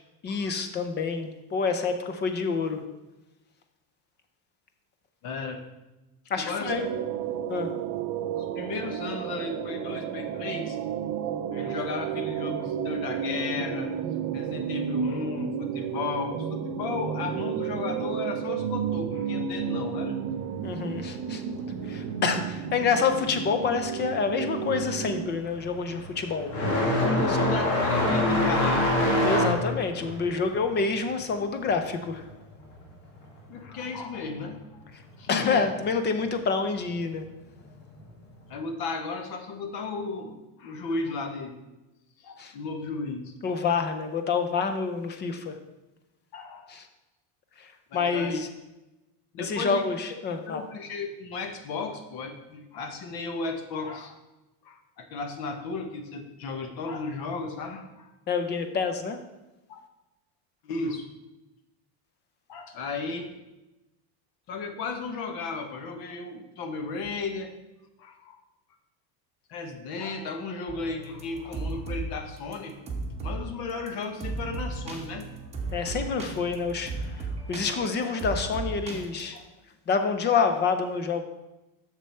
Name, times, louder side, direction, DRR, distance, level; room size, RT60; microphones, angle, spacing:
voice 1, 0.2-2.8 6.3-6.9 7.5-7.7 20.6-21.4 21.8-26.5 27.3-27.5 29.2-32.2 35.3-37.2 42.4-42.5 43.4-45.6 46.7-46.8 47.6-48.5 49.4-50.7 58.3-59.2 75.7-79.4 79.9-81.2, left 5 dB, 25° left, 8 dB, 0.4 m, -27 dB
voice 2, 5.2-5.6 6.4-6.7 8.4-10.8 11.5-13.9 14.3-20.2 27.0-29.1 33.5-34.6 35.2-35.6 38.5-41.6 42.2-43.3 46.3-46.8 47.9-48.4 49.3-49.8 50.3-54.2 54.6-58.1 59.7-59.8 60.6-61.1 62.5-63.3 64.5-67.5 68.0-68.4 69.5-72.8 73.2-75.4 79.3-79.4, left 4 dB, 50° left, 6 dB, 1.1 m, -35 dB
sound 1, 6.7-25.3, right 7 dB, 45° right, 0.5 m, -32 dB
sound 2, 23.9-24.3 24.6-32.9 33.2-34.2 35.2-35.3 36.1-36.2 38.0-38.1, left 1 dB, 80° left, 2.1 m, -26 dB
sound 3, 70.7-72.1 72.4-73.4 73.9-74.0 74.2-79.4, right 3 dB, 15° right, 0.9 m, -35 dB
6.7 x 6.6 x 4.3 m, 1.0 s
cardioid pair, 165°, 47 cm